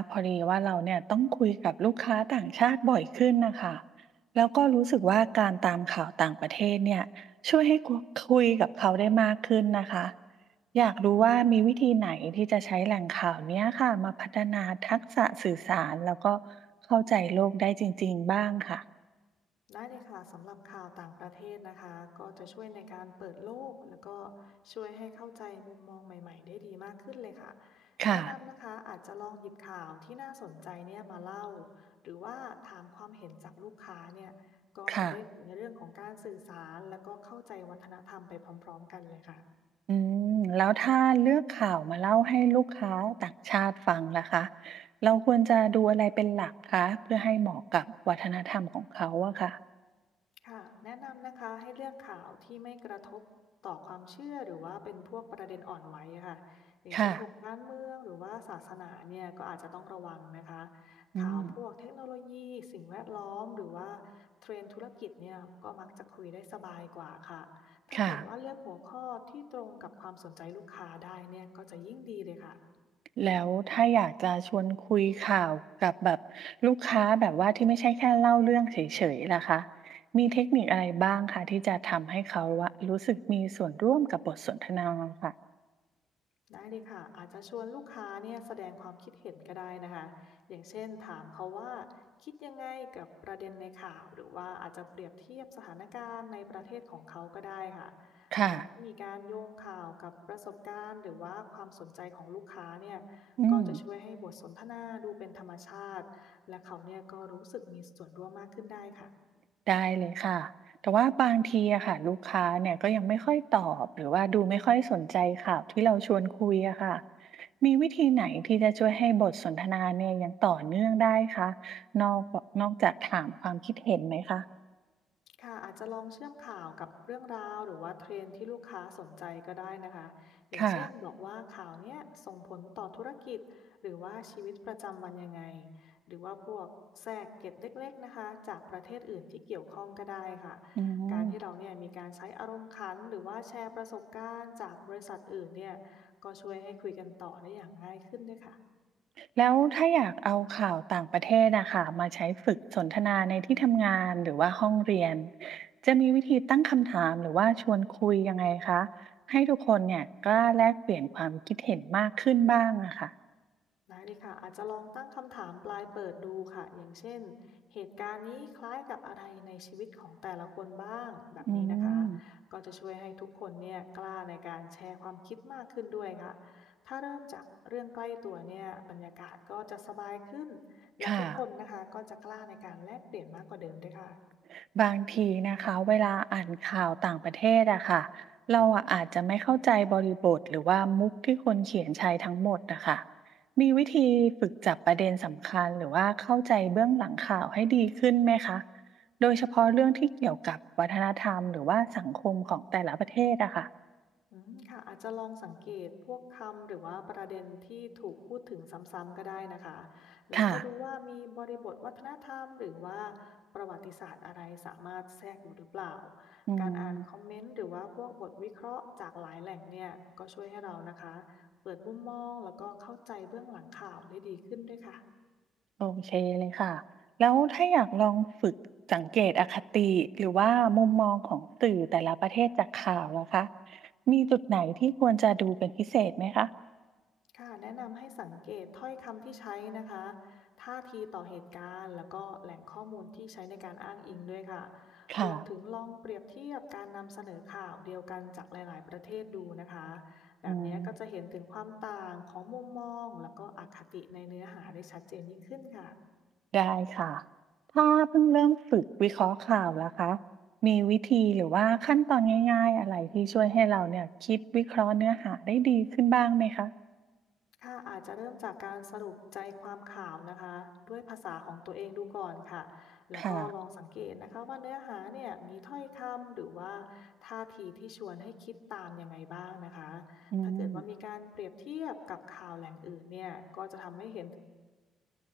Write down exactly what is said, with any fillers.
พอดีว่าเราเนี่ยต้องคุยกับลูกค้าต่างชาติบ่อยขึ้นนะคะแล้วก็รู้สึกว่าการตามข่าวต่างประเทศเนี่ยช่วยให้คุคุยกับเขาได้มากขึ้นนะคะอยากรู้ว่ามีวิธีไหนที่จะใช้แหล่งข่าวเนี้ยค่ะมาพัฒนาทักษะสื่อสารแล้วก็เข้าใจโลกได้จริงๆบ้างค่ะได้เลยค่ะสำหรับข่าวต่างประเทศนะคะก็จะช่วยในการเปิดโลกแล้วก็ช่วยให้เข้าใจมุมมองใหม่ๆได้ดีมากขึ้นเลยค่ะค่ะแนะนำนะคะอาจจะลองหยิบข่าวที่น่าสนใจเนี่ยมาเล่าหรือว่าถามความเห็นจากลูกค้าเนี่ยก็จะค่ะ ได้ในเรื่องของการสื่อสารแล้วก็เข้าใจวัฒนธรรมไปพร้อมๆกันเลยค่ะ อืมแล้วถ้าเลือกข่าวมาเล่าให้ลูกค้าต่างชาติฟังล่ะคะเราควรจะดูอะไรเป็นหลักคะเพื่อให้เหมาะกับวัฒนธรรมของเขาอะค่ะค่ะแนะนำนะคะให้เลือกข่าวที่ไม่กระทบต่อความเชื่อหรือว่าเป็นพวกประเด็นอ่อนไหวอะค่ะอย่างเช่ค่ะนพวกการเมืองหรือว่าศาสนาเนี่ยก็อาจจะต้องระวังนะคะอืมข่าวพวกเทคโนโลยีสิ่งแวดล้อมหรือว่าเทรนด์ธุรกิจเนี่ยก็มักจะคุยได้สบายกว่าค่ะถ้าค่ะเกิดว่าเลือกหัวข้อที่ตรงกับความสนใจลูกค้าได้เนี่ยก็จะยิ่งดีเลยค่ะ แล้วถ้าอยากจะชวนคุยข่าวกับแบบลูกค้าแบบว่าที่ไม่ใช่แค่เล่าเรื่องเฉยๆล่ะคะมีเทคนิคอะไรบ้างคะที่จะทำให้เขาอะรู้สึกมีส่วนร่วมกับบทสนทนาค่ะได้เลยค่ะอาจจะชวนลูกค้าเนี่ยแสดงความคิดเห็นก็ได้นะคะอย่างเช่นถามเขาว่าคิดยังไงกับประเด็นในข่าวหรือว่าอาจจะเปรียบเทียบสถานการณ์ในประเทศของเขาก็ได้ค่ะค่ะการที่มีการโยงข่าวกับประสบการณ์หรือว่าความสนใจของลูกค้าเนี่ยอืม ก็จะช่วยให้บทสนทนาดูเป็นธรรมชาติและเขาเนี่ยก็รู้สึกมีส่วนร่วมมากขึ้นได้ค่ะ ได้เลยค่ะแต่ว่าบางทีอะค่ะลูกค้าเนี่ยก็ยังไม่ค่อยตอบหรือว่าดูไม่ค่อยสนใจข่าวที่เราชวนคุยอะค่ะมีวิธีไหนที่จะช่วยให้บทสนทนาเนี่ยยังต่อเนื่องได้คะนอกนอกจากถามความคิดเห็นไหมคะค่ะอาจจะลองเชื่อมข่าวกับเรื่องราวหรือว่าเทรนด์ที่ลูกค้าสนใจก็ได้นะคะอย่างค่ะเช่นบอกว่าข่าวเนี้ยส่งผลต่อธุรกิจหรือว่าชีวิตประจำวันยังไงหรือว่าพวกแทรกเกร็ดเล็กๆนะคะจากประเทศอื่นที่เกี่ยวข้องก็ได้ค่ะอืการที่เราม เนี่ยมีการใช้อารมณ์ขันหรือว่าแชร์ประสบการณ์จากบริษัทอื่นเนี่ยก็ช่วยให้คุยกันต่อได้อย่างง่ายขึ้นด้วยค่ะ แล้วถ้าอยากเอาข่าวต่างประเทศนะค่ะมาใช้ฝึกสนทนาในที่ทำงานหรือว่าห้องเรียนจะมีวิธีตั้งคำถามหรือว่าชวนคุยยังไงคะให้ทุกคนเนี่ยกล้าแลกเปลี่ยนความคิดเห็นมากขึ้นบ้างอะค่ะได้เลยค่ะอาจจะลองตั้งคำถามปลายเปิดดูค่ะอย่างเช่นเหตุการณ์นี้คล้ายกับอะไรในชีวิตของแต่ละคนบ้างแบบอืนี้นะคะมก็จะช่วยให้ทุกคนเนี่ยกล้าในการแชร์ความคิดมากขึ้นด้วยค่ะถ้าเริ่มจากเรื่องใกล้ตัวเนี่ยบรรยากาศก็จะสบายขึ้นและค่ะ ทุกคนนะคะก็จะกล้าในการแลกเปลี่ยนมากกว่าเดิมด้วยค่ะ บางทีนะคะเวลาอ่านข่าวต่างประเทศอะค่ะเราอะอาจจะไม่เข้าใจบริบทหรือว่ามุกที่คนเขียนใช้ทั้งหมดนะคะมีวิธีฝึกจับประเด็นสำคัญหรือว่าเข้าใจเบื้องหลังข่าวให้ดีขึ้นไหมคะโดยเฉพาะเรื่องที่เกี่ยวกับวัฒนธรรมหรือว่าสังคมของแต่ละประเทศอะค่ะอืมค่ะอาจจะลองสังเกตพวกคำหรือว่าประเด็นที่ถูกพูดถึงซ้ำๆก็ได้นะคะแล้วค่ะก็ดูว่ามีบริบทวัฒนธรรมหรือว่าประวัติศาสตร์อะไรสามารถแทรกอยู่หรือเปล่าอืการอ่านคอมมเมนต์หรือว่าพวกบทวิเคราะห์จากหลายแหล่งเนี่ยก็ช่วยให้เรานะคะเปิดมุมมองแล้วก็เข้าใจเบื้องหลังข่าวได้ดีขึ้นด้วยค่ะ โอเคเลยค่ะแล้วถ้าอยากลองฝึกสังเกตอคติหรือว่ามุมมองของสื่อแต่ละประเทศจากข่าวนะคะมีจุดไหนที่ควรจะดูเป็นพิเศษไหมคะ ค่ะแนะนำให้สังเกตถ้อยคำที่ใช้นะคะท่าทีต่อเหตุการณ์แล้วก็แหล่งข้อมูลที่ใช้ในการอ้างอิงด้วยค่ะรค่ะวมถึงลองเปรียบเทียบการนำเสนอข่าวเดียวกันจากหลายๆประเทศดูนะคะแบอืบนี้ก็จะมเห็นถึงความต่างของมุมมองแล้วก็อคติในเนื้อหาได้ชัดเจนยิ่งขึ้นค่ะ ได้ค่ะ ถ้าเพิ่งเริ่มฝึกวิเคราะห์ข่าวแล้วคะมีวิธีหรือว่าขั้นตอนง่ายๆอะไรที่ช่วยให้เราเนี่ยคิดวิเคราะห์เนื้อหาได้ดีขึ้นบ้างไหมคะค่ะอาจจะเริ่มจากการสรุปใจความข่าวนะคะด้วยภาษาของตัวเองดูก่อนค่ะแล้วก็ค่ะลองสังเกตนะคะว่าเนื้อหาเนี่ยมีถ้อยคำหรือว่าท่าทีที่ชวนให้คิดตามยังไงบ้างนะคะอืถ้าเกิดมว่ามีการเปรียบเทียบกับข่าวแหล่งอื่นเนี่ยก็จะทำให้เห็น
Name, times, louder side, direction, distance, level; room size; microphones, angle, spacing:
voice 1, 0.0-3.8 4.3-10.1 10.7-16.4 16.9-18.8 28.0-28.3 34.9-35.2 39.9-49.6 56.9-57.2 61.1-61.5 67.9-68.2 73.2-85.3 98.3-98.7 103.4-103.8 109.7-110.5 110.8-117.0 117.4-124.4 130.5-130.9 140.8-141.3 149.2-158.9 159.3-163.1 171.5-172.2 181.0-181.4 184.5-193.0 193.6-198.6 199.2-203.7 210.3-210.6 216.5-217.0 225.8-226.8 227.2-228.5 228.9-233.8 234.1-236.5 245.1-245.4 250.5-250.9 256.5-257.2 257.7-260.2 260.6-266.7 273.1-273.5 280.3-280.8, right 10 dB, 70° right, 0.8 m, -27 dB
voice 2, 19.7-34.3 34.7-39.4 50.4-53.2 53.6-72.6 86.5-91.9 92.2-109.1 125.4-148.6 163.9-184.2 204.3-225.0 237.3-256.0 267.6-284.4, left 9 dB, 80° left, 3.1 m, -44 dB
29.5 x 22.0 x 7.8 m
cardioid pair, 90°, 0 cm